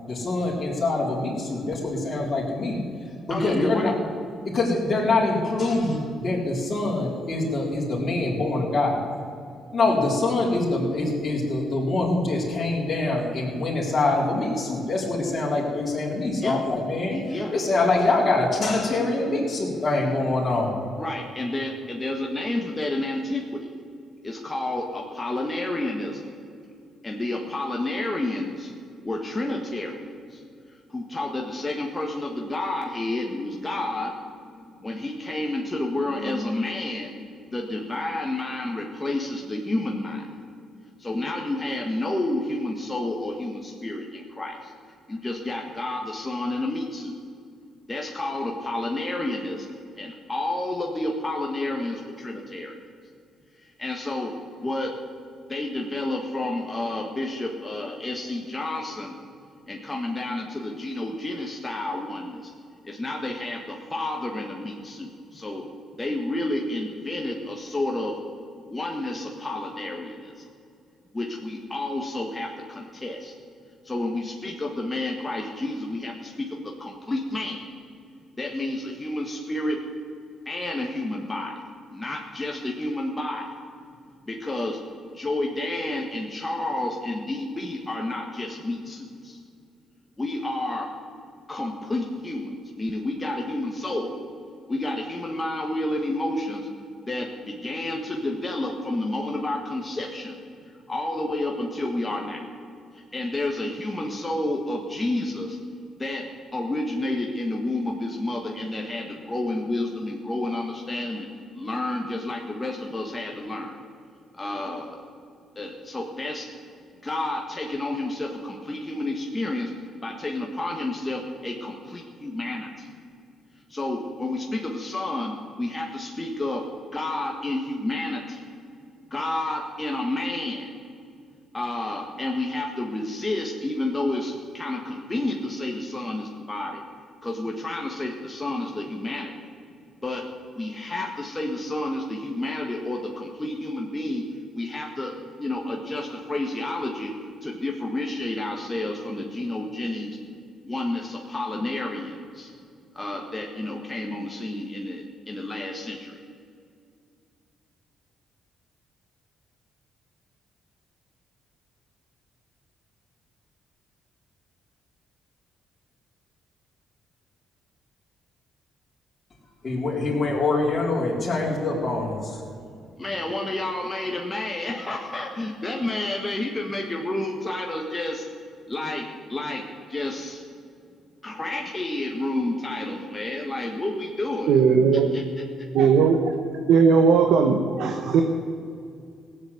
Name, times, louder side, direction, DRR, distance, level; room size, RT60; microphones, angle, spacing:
voice 1, 0.0-2.8 3.3-3.9 4.4-9.1 9.7-17.2 17.5-20.8 169.6-172.4, left 2 dB, 35° left, -4 dB, 3.9 m, -24 dB
voice 2, 3.3-3.9 16.4-16.6 17.1-17.6 20.8-23.7 24.2-26.3 27.0-28.7 29.0-30.4 30.9-34.1 34.4-37.1 37.5-40.3 41.0-44.7 45.1-47.2 47.9-49.7 50.0-52.8 53.8-54.3 54.6-54.9 55.5-59.2 59.7-62.5 62.8-65.6 66.0-68.2 68.6-70.4 71.1-73.3 73.8-77.7 78.4-79.8 80.4-81.5 81.9-83.5 84.3-84.8 85.1-89.4 90.2-90.9 91.5-94.2 94.7-96.7 97.1-100.4 100.9-102.4 102.9-105.6 106.0-111.3 111.5-113.7 114.3-115.0 115.5-116.5 117.0-119.7 120.0-122.9 123.7-126.6 126.9-128.4 129.1-130.7 131.5-136.8 137.2-139.3 140.0-140.3 140.5-144.2 144.5-147.1 147.4-150.2 150.6-152.5 152.9-156.2 173.0-178.3 178.7-180.4 181.2-184.6 184.9-185.2 185.6-185.7, left 2 dB, 20° left, 0 dB, 1.6 m, -30 dB
voice 3, 184.5-185.1 185.7-186.3 186.7-188.2, right 5 dB, 80° right, 5 dB, 1.1 m, -18 dB
16.5 x 7.9 x 8.2 m, 2.4 s
cardioid pair, 90°, 0 cm